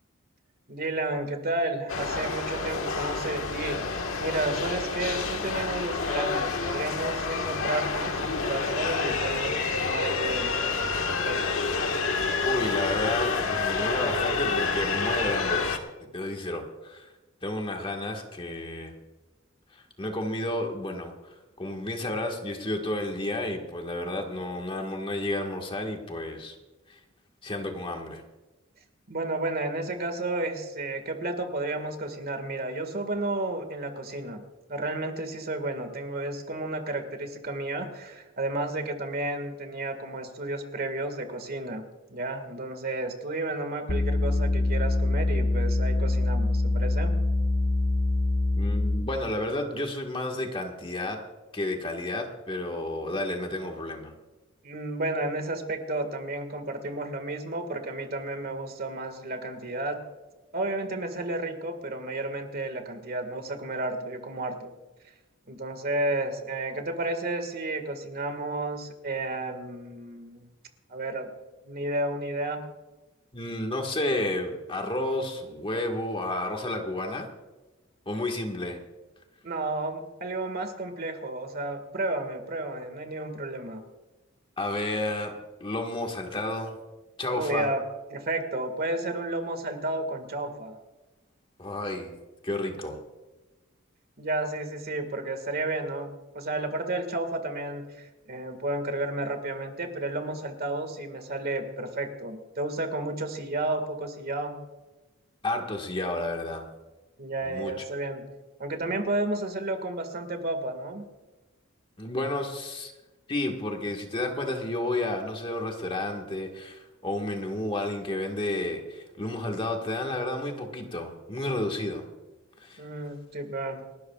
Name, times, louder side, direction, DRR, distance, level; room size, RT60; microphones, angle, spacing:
voice 1, 0.7-11.4 29.1-47.1 54.6-60.0 60.5-64.7 65.5-70.5 70.9-71.3 71.7-72.6 79.4-83.8 87.3-87.8 88.1-90.8 94.2-96.1 96.3-104.6 107.2-108.2 108.6-111.0 122.8-123.8, right 2 dB, 50° right, 6 dB, 1.9 m, -32 dB
sound 1, 1.9-15.8, left 4 dB, 80° left, 1.6 m, -28 dB
voice 2, 12.4-15.8 16.1-17.1 17.4-18.9 19.7-26.6 26.9-27.0 27.4-28.2 48.6-51.2 51.5-54.1 73.3-77.3 78.0-78.8 84.6-85.3 85.6-86.8 87.2-87.7 91.6-92.1 92.4-93.0 105.4-106.7 107.4-107.7 112.0-112.9 113.3-122.1 122.6-122.8, left 1 dB, 25° left, 2 dB, 1.7 m, -31 dB
sound 2, 43.9-49.2, left 2 dB, 50° left, 1.1 m, -24 dB
29.0 x 12.5 x 2.4 m, 1.1 s
head